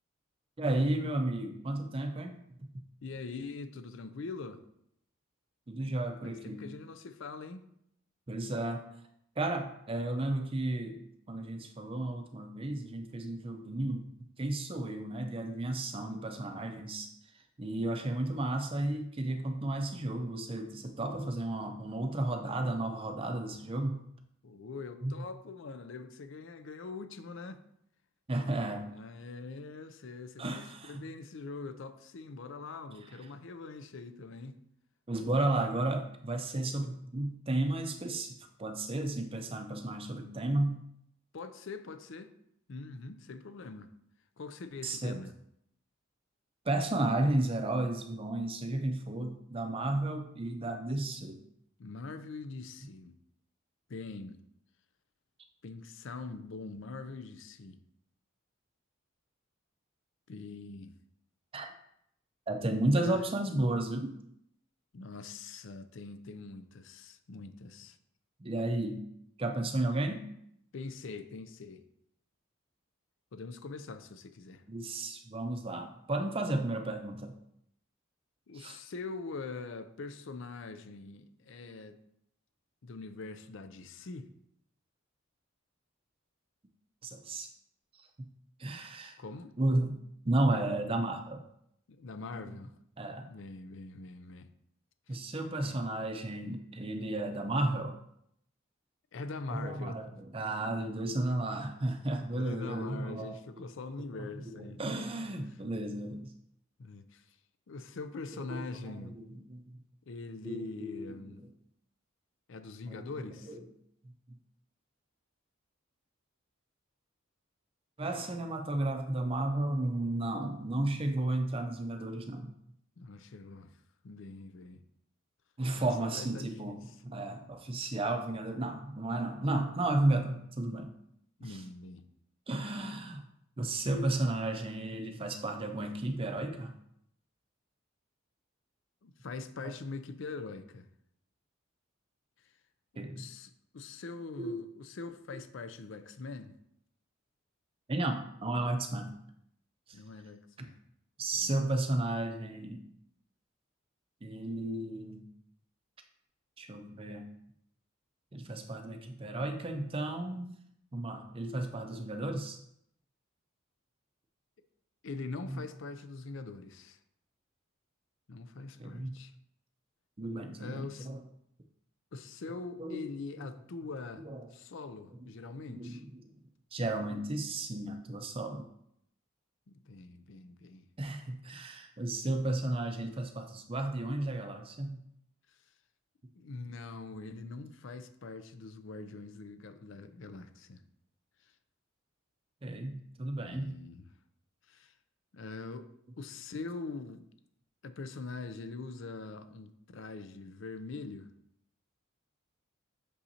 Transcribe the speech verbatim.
E aí, meu amigo, quanto tempo, hein? E aí, tudo tranquilo? Tudo jóia por Faz tempo que a aqui. gente não se fala, hein? Pois é. Cara, é, eu lembro que quando a gente se falou a última vez, a gente fez um joguinho, Quem Sou Eu, né? De adivinhação de personagens. E eu achei muito massa e queria continuar esse jogo. Você, você topa fazer uma, uma outra rodada, nova rodada desse jogo? Ô, eu topo, mano. Lembro que você ganha, ganhou o último, né? Ah, é, você, você manda super bem nesse jogo. Eu topo sim, bora lá. Eu quero uma revanche aí também. Pois bora lá, agora vai ser sobre um tema específico. Pode ser, assim, pensar em personagem sobre tema? Pode ser, pode ser. Uhum, sem problema. Qual que seria esse tema? Personagens, heróis, vilões, seja quem for, da Marvel e da D C. Marvel e D C. Bem, pensar um bom Marvel e D C. Bem, É, tem muitas cara, opções boas, viu? nossa, tem, tem muitas, muitas. E aí, já pensou em alguém? Pensei, pensei. Podemos começar, se você quiser. Isso, vamos lá. Pode me fazer a primeira pergunta. O seu eh, personagem é do universo da D C? Como? Não, é da Marvel. Da Marvel? É. Bem, bem, bem, bem. O seu personagem, ele é da Marvel? É da Marvel. Ah, os dois são lá. É da Marvel, a gente ficou só no universo aí. Beleza, beleza. O seu personagem, ele é dos Vingadores? Vai cinematográfico da Marvel? Não, não chegou a entrar nos Vingadores, não. Ela chegou bem, bem. De Essa forma daí assim, tá tipo, difícil. é, oficial, Vingador. Não, não é não. Não, não é Vingador, tudo bem. Bem, bem. O seu personagem, ele faz parte de alguma equipe heróica? Faz parte de uma equipe heróica. O, Ele. s- o seu, o seu faz parte do X-Men? E não, não é o X-Men. Não é do X-Men. Seu Bem, personagem, ele. Deixa eu ver. Ele faz parte de uma equipe heróica, então. Vamos lá. Ele faz parte dos Vingadores? ele não faz parte dos Vingadores. Não faz parte. Tudo bem, tudo É, o, bem. s- o seu, ele atua solo, geralmente? Geralmente sim, atua solo. Bem, bem, bem. O seu personagem ele faz parte dos Guardiões da Galáxia. Não, ele não faz parte dos Guardiões da, Ga- da Galáxia. Ok, tudo bem. Bem, é, o seu é, personagem, ele usa um traje vermelho?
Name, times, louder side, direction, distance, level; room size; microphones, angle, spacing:
voice 1, 0.6-2.4 5.7-6.7 8.3-8.8 9.4-11.0 11.3-14.1 14.4-17.1 17.6-24.0 25.0-25.2 28.3-28.9 30.4-30.9 35.1-38.3 38.6-40.8 44.8-45.2 46.7-51.4 61.5-61.7 62.5-64.1 68.4-69.0 69.4-70.2 74.7-77.3 78.5-78.8 87.0-87.5 88.6-89.2 89.6-90.0 90.2-91.4 93.0-93.3 95.1-97.9 99.5-103.4 104.2-106.3 108.3-109.6 110.4-111.4 112.9-113.0 113.4-113.6 118.0-122.5 125.6-130.9 131.4-131.6 132.5-133.2 133.6-136.7 139.6-139.7 143.0-143.3 144.4-144.5 147.9-149.1 149.9-150.0 151.2-152.9 154.2-155.3 156.6-157.3 158.3-160.5 160.9-162.6 165.5-165.6 168.8-169.2 170.2-171.2 172.8-173.1 174.3-174.4 175.7-176.1 176.7-178.7 181.0-185.0 192.6-193.8, right 2 dB, 25° right, 0.5 m, -33 dB
voice 2, 3.0-4.6 6.2-7.7 24.4-27.6 28.8-34.6 41.3-42.3 42.7-43.9 44.4-45.3 51.8-53.1 53.9-54.4 55.6-57.8 60.3-60.9 63.0-63.2 64.9-68.0 70.7-71.8 73.3-74.6 78.5-82.0 82.8-84.3 89.2-89.5 91.9-92.7 93.3-94.5 95.1-95.2 95.6-95.8 99.1-100.0 102.3-104.8 106.8-107.2 107.7-109.2 110.1-111.4 112.5-113.6 123.0-123.7 124.0-124.8 125.8-127.0 131.4-132.1 139.0-140.9 142.4-142.5 143.0-146.5 149.9-150.8 151.3-151.5 165.0-167.0 168.3-169.3 170.6-171.1 172.1-176.0 179.7-180.8 186.3-190.8 193.4-194.1 194.7-194.9 195.3-195.9 196.2-197.3 197.8-201.3, left 3 dB, 65° left, 0.5 m, -43 dB
6.2 x 5.5 x 2.8 m
head